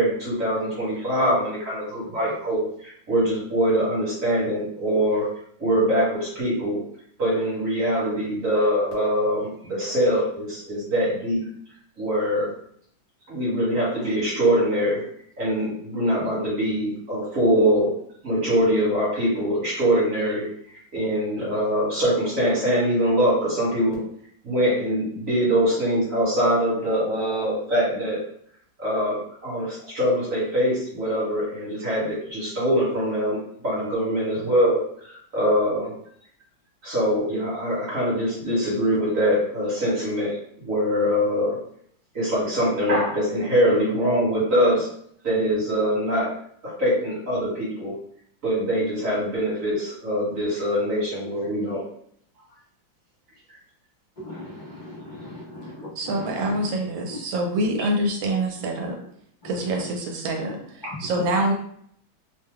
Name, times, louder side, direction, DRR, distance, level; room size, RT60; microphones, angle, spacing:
voice 1, 0.0-5.3 5.6-6.8 7.2-11.4 12.0-12.5 13.3-15.0 15.4-17.9 18.2-20.5 20.9-24.0 24.4-28.2 28.8-34.8 35.3-35.9 36.8-40.4 40.6-41.6 42.1-44.9 45.2-46.3 46.6-47.9 48.4-51.8, equal, 45° right, -5 dB, 1.5 m, -23 dB
voice 2, 54.2-56.7 57.6-57.7 59.4-59.5 60.8-61.0, left 1 dB, 45° left, -8 dB, 0.6 m, -38 dB
voice 3, 56.0-58.9 59.4-61.5, right 1 dB, 75° right, 2 dB, 1.3 m, -26 dB
3.3 x 2.1 x 3.5 m, 0.66 s
omnidirectional pair, 2.2 m